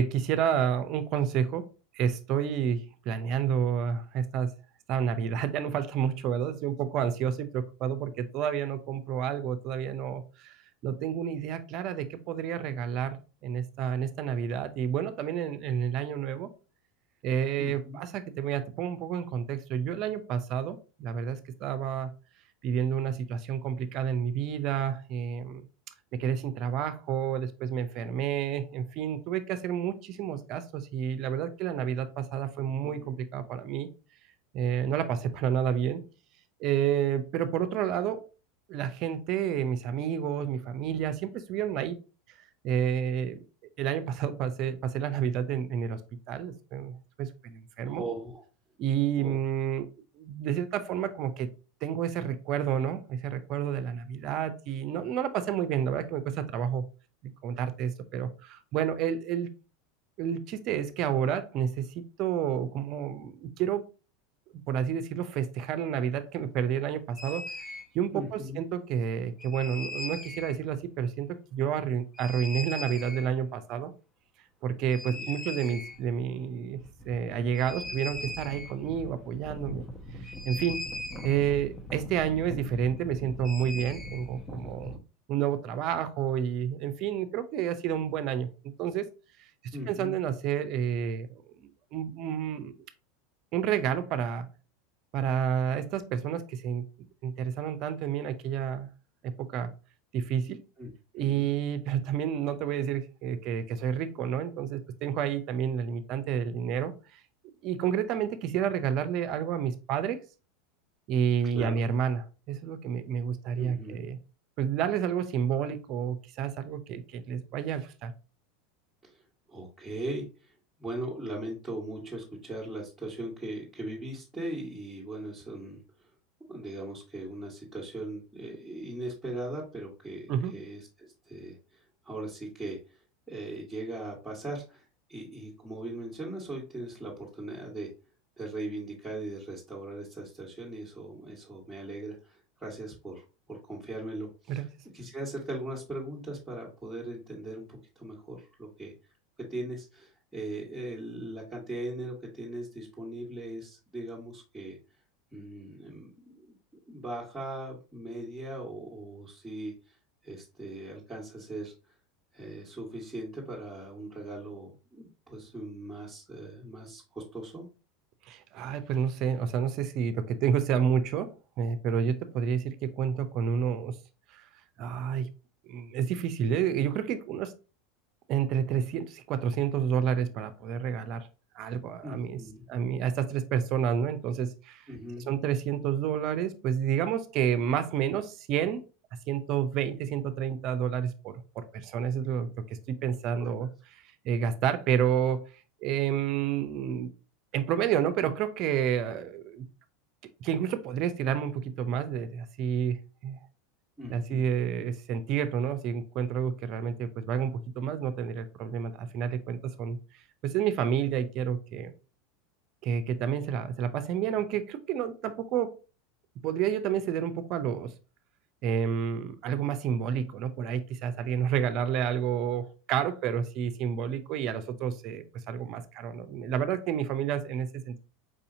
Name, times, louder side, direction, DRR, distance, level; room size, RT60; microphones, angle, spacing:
voice 1, 0.0-1.6 1.9-4.5 4.9-10.6 10.8-13.2 13.4-16.5 17.2-22.1 22.6-25.7 26.2-33.9 34.5-36.0 36.6-38.2 38.7-42.0 42.6-43.4 43.8-46.0 46.3-48.0 48.8-49.9 50.2-51.5 51.8-56.8 57.2-59.5 60.2-63.9 64.5-67.5 67.9-73.9 74.6-76.8 77.0-79.9 80.2-80.8 81.2-85.0 85.3-89.1 89.4-89.5 89.9-92.7 93.5-94.5 95.1-96.8 97.2-98.9 99.4-99.7 100.1-100.6 101.1-107.2 107.6-110.2 111.1-114.2 114.6-118.1 130.3-130.5 144.5-144.8 168.3-174.0 174.3-174.4 174.8-175.3 175.7-177.5 178.3-181.3 181.5-182.4 182.7-184.9 185.3-188.8 189.3-193.7 193.9-195.4 195.8-197.1 197.5-199.6 200.4-203.0 203.2-203.4 204.1-210.0 210.4-211.9 212.8-215.7 216.4-217.9 218.6-228.0, right 8 dB, 50° right, 11 dB, 0.6 m, -30 dB
voice 2, 17.6-18.0 32.6-33.2 47.8-48.4 49.2-49.4 68.1-68.6 75.1-75.4 89.7-90.1 100.8-100.9 101.2-101.5 111.4-111.8 113.6-114.0 119.0-119.2 119.5-120.5 120.8-125.8 126.5-130.8 131.3-131.6 132.0-132.8 133.3-134.8 135.1-137.9 138.4-144.6 144.9-148.9 149.5-154.8 155.3-156.6 156.9-159.7 160.2-161.7 162.3-167.6 182.0-182.7 184.9-185.3 193.4-193.5 204.0-204.5, right 1 dB, 10° right, -5 dB, 1.4 m, -39 dB
sound 1, 67.2-67.8 69.4-70.5 72.1-73.3 74.9-76.2 76.5-76.6 76.7-85.0, left 1 dB, 15° left, 0.9 m, -39 dB
4.9 x 2.7 x 2.7 m, 0.33 s
hypercardioid pair, 100°, 0 cm